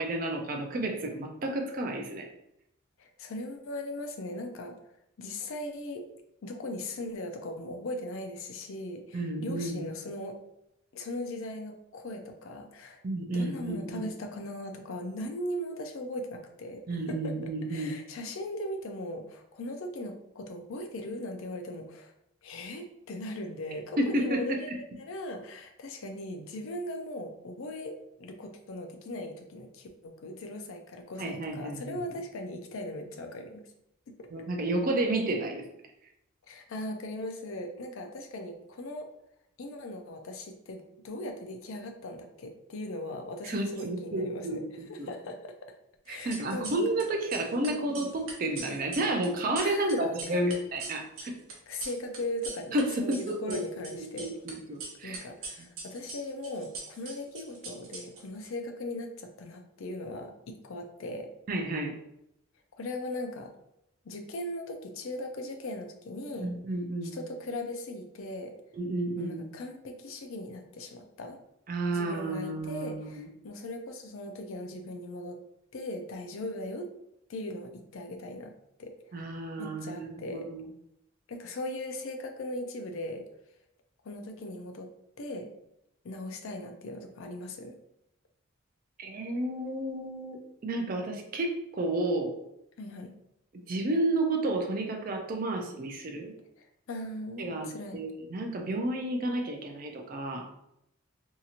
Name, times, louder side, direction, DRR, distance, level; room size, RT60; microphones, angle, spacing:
voice 1, 0.0-2.3 9.1-9.9 13.0-14.1 16.9-17.9 24.0-24.4 31.2-32.0 34.3-35.6 43.4-44.6 45.0-45.1 46.1-51.3 52.7-53.6 54.2-55.3 61.5-61.9 66.4-67.2 68.7-69.4 71.7-73.3 79.1-80.7 89.0-92.3 93.7-96.3 97.4-100.5, right 1 dB, 40° right, 3 dB, 0.4 m, -31 dB
voice 2, 3.0-4.7 5.2-6.1 6.4-10.4 10.9-13.0 13.3-16.8 17.1-17.4 17.7-22.1 22.4-33.6 34.2-34.4 36.5-39.1 39.6-45.7 46.1-46.8 48.0-48.1 49.6-50.6 51.7-54.3 55.0-61.3 62.8-63.5 64.0-66.5 67.0-68.5 69.2-71.4 71.9-75.4 75.7-76.9 77.3-78.5 78.8-78.9 79.6-80.5 81.3-83.2 84.0-84.9 85.2-85.5 86.0-87.7 92.8-93.1 96.6-98.0, left 1 dB, 70° left, 5 dB, 0.4 m, -39 dB
sound 1, 46.1-47.0 47.3-52.8 53.1-54.5 54.8-58.5, right 3 dB, 70° right, 0.7 m, -41 dB
2.8 x 2.7 x 2.4 m, 0.80 s
head